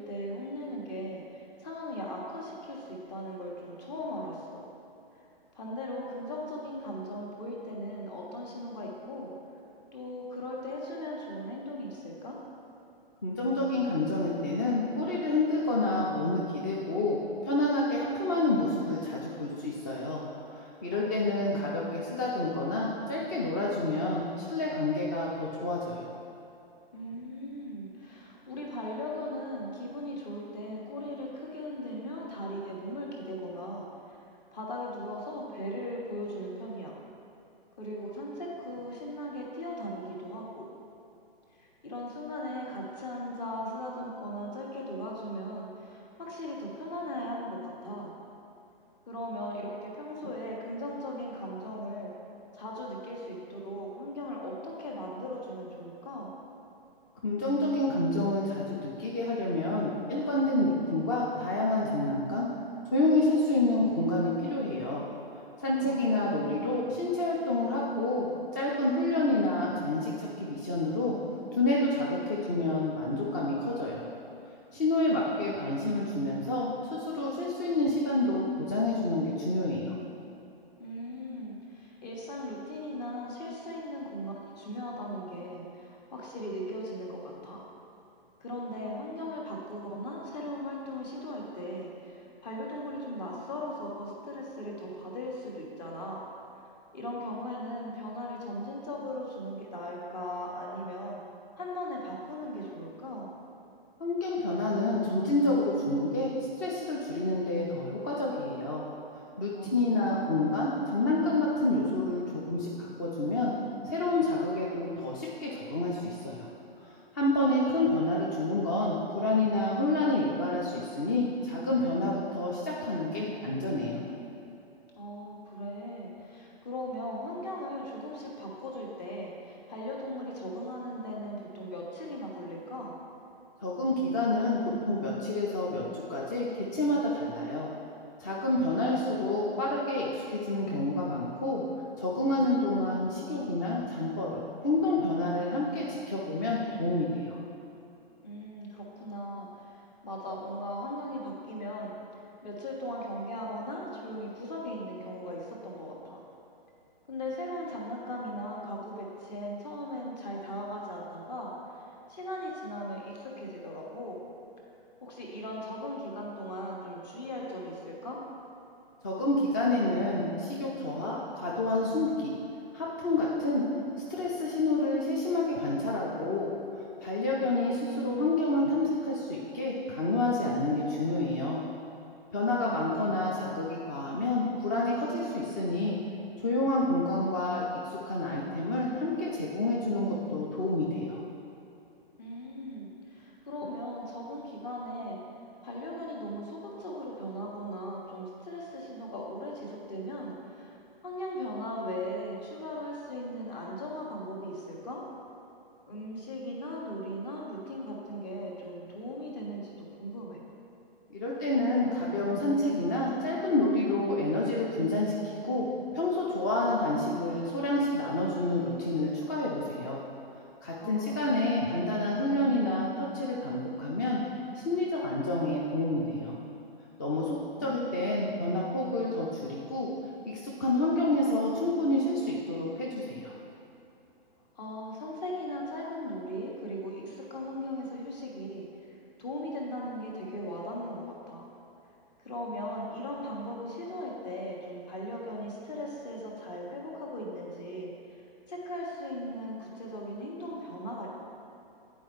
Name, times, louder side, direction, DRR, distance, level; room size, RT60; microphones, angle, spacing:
voice 1, 0.0-4.6 5.5-9.3 9.9-12.4 20.9-21.6 26.9-34.2 34.5-36.9 37.8-40.7 41.6-48.1 49.1-52.1 52.5-56.3 65.8-66.4 80.8-87.6 88.4-96.2 96.9-101.2 101.6-103.3 109.5-110.3 125.0-132.9 148.2-151.9 152.4-156.2 157.1-161.8 162.1-164.2 165.0-168.2 182.4-183.1 192.2-195.2 195.6-200.7 201.0-205.0 205.9-210.4 220.8-221.4 227.6-228.2 234.6-241.4 242.2-248.2 248.5-251.1, equal, 45° left, -2 dB, 1.4 m, -38 dB
voice 2, 13.2-17.2 17.4-20.2 20.5-26.1 57.2-62.5 62.9-65.0 65.6-68.3 68.5-71.1 71.5-74.1 74.7-79.9 104.0-106.3 106.6-108.8 109.4-113.5 113.8-116.5 116.8-124.0 133.6-134.6 134.9-137.7 138.2-141.6 142.0-147.4 169.0-172.4 172.7-173.6 174.1-181.6 182.3-186.0 186.4-191.2 211.1-215.7 215.9-220.0 220.6-224.2 224.6-226.3 227.0-229.9 230.3-233.3, left 2 dB, 20° left, -4 dB, 0.4 m, -29 dB
10.0 x 4.4 x 3.1 m, 2.8 s
figure-of-eight pair, 125°, 30 cm